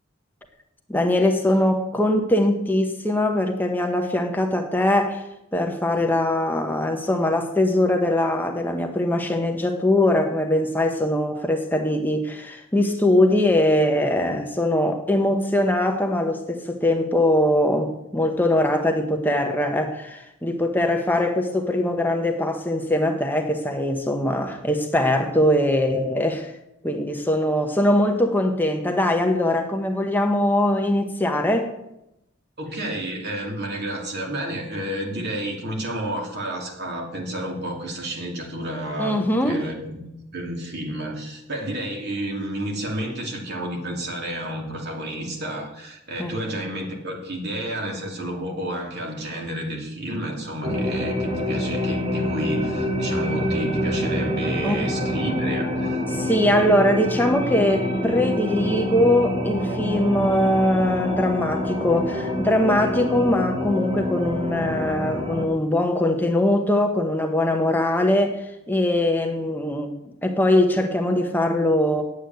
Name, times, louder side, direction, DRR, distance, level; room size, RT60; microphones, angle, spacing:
voice 1, 0.9-5.2 5.5-26.5 26.8-31.7 39.0-39.6 46.2-46.3 54.6-54.8 56.1-72.0, left 1 dB, 10° left, 4 dB, 0.9 m, -21 dB
voice 2, 32.6-40.0 40.3-56.0, right 1 dB, 55° right, 0 dB, 2.8 m, -30 dB
sound 1, 50.6-65.5, equal, 25° right, 1.7 m, -26 dB
8.6 x 8.2 x 9.2 m, 0.87 s
head